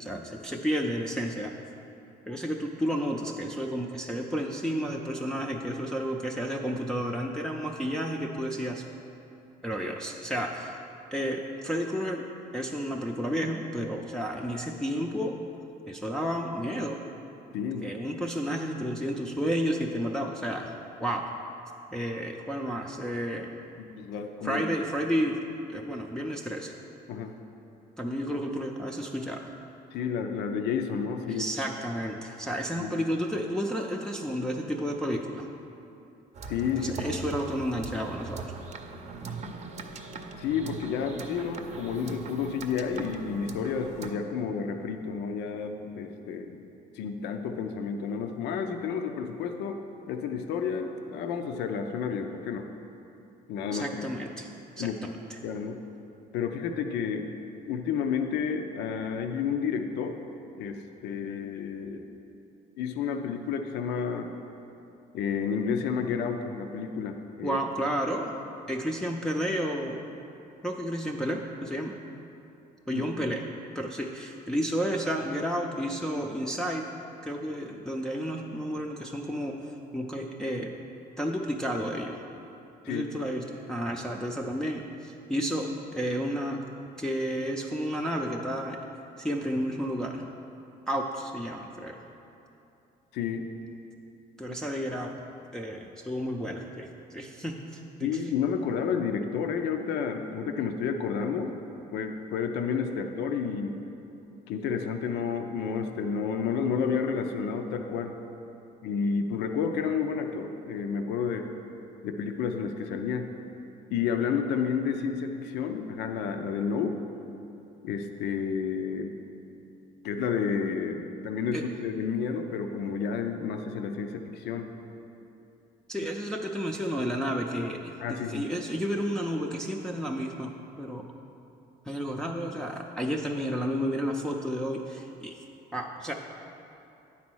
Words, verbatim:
O sea, se, se pierde la esencia. Pero es que tú, tú lo notas, que eso es como que se ve por encima del personaje, que eso es algo que se hace a computadora. Antes era un maquillaje que tú decías, pero Dios. O sea, eh, Freddy Krueger es una película vieja, pero o sea, en ese tiempo eso daba miedo. Que un personaje se introducía en tus sueños y te mataba. O sea, wow. Eh, ¿Cuál más? Eh, Friday, Friday, eh, bueno, Viernes trece. Uh-huh. También yo creo que tú lo has escuchado. Sí, la, la de Jason, ¿no? Sí. Exactamente. O sea, esa es una película. ¿Tú ves el trasfondo de ese tipo de película? Sí. O sea, eso era lo que nos enganchaba a nosotros. Sí, porque ya, sí, ¿no? Como dices, puro C G I y, y historias, pues ya como de refrito, ¿no? Ya, este, sin tanto pensamiento, ¿no? No es como, ah, si tenemos el presupuesto, esta es la historia, ah, vamos a hacerla, suena bien, ¿por qué no? Nada exactamente, más, exactamente. Claro, ¿no? Pero fíjate que últimamente uh, hay un director este, hizo una película que se llama, eh, en inglés se llama Get Out, la película. Wow, claro. ¿Es Christian Pelé o...? Creo que Christian Pelé, ¿qué se llama? O John Pelé, pero sí. Él hizo esa, Get Out, hizo Inside, creo que donde hay unos números que son como, como que eh, están duplicados ellos. Sí. ¿Sí tú la has visto? Ah, exacto, esa también. Hizo eh, una que es como una nave que está siempre en el mismo lugar. Out se llama, creo. Sí. Pero esa de Get Out eh, estuvo muy buena. Sí. Sí. Sí, no me acordaba el director, ¿eh? Y ahorita, ahorita que me estoy acordando, fue, fue también este actor y qué interesante, no, no, este, no, no, no lo había relacionado tal cual. Y pues recuerdo que era muy buen actor, eh, me acuerdo de, de películas en las que salía. Y hablando también de ciencia ficción, ajá, la, la de No, este, que es la de, también es de miedo, pero como ya más hacia la ciencia ficción. Sí, esa es la que te menciono, de la nave, que, ah, sí, sí. Es, yo veo una nube que siempre es la misma, pero hay algo raro, o sea, ayer también era la misma, mira la foto de hoy, y, ah, o sea,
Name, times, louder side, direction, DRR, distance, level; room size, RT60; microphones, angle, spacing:
voice 1, 0.0-1.6 2.3-8.8 9.6-10.8 11.1-12.3 12.5-15.4 15.9-17.0 17.8-20.7 21.0-21.3 21.9-23.5 24.4-25.4 25.7-26.7 28.0-29.5 31.3-35.5 36.8-38.6 53.7-54.5 54.8-55.4 67.4-68.3 68.7-70.0 70.6-71.9 72.9-73.4 73.7-76.9 77.2-80.7 81.2-82.2 82.9-86.6 87.0-88.8 89.2-90.2 90.9-92.0 94.4-95.1 95.5-98.2 121.5-121.6 125.9-130.5 130.8-131.1 131.9-135.4 135.7-136.1, equal, 5° left, -1 dB, 0.4 m, -31 dB
voice 2, 17.5-17.9 23.8-24.6 27.1-27.3 29.9-31.4 32.7-32.9 36.5-36.9 40.4-46.7 46.9-52.7 53.5-54.0 54.8-55.0 55.4-55.8 56.3-57.3 57.7-60.2 60.6-62.0 62.8-64.3 65.1-67.6 72.9-73.0 82.8-83.1 93.1-93.5 98.0-101.6 101.9-103.7 104.5-108.2 108.8-111.4 112.0-113.3 113.9-117.0 117.8-119.2 120.0-124.7 128.0-128.4, left 6 dB, 85° left, 5 dB, 0.6 m, -31 dB
sound 1, 36.3-44.1, right 4 dB, 40° right, 0.7 m, -40 dB
9.4 x 4.2 x 6.1 m, 2.8 s
cardioid pair, 110°, 17 cm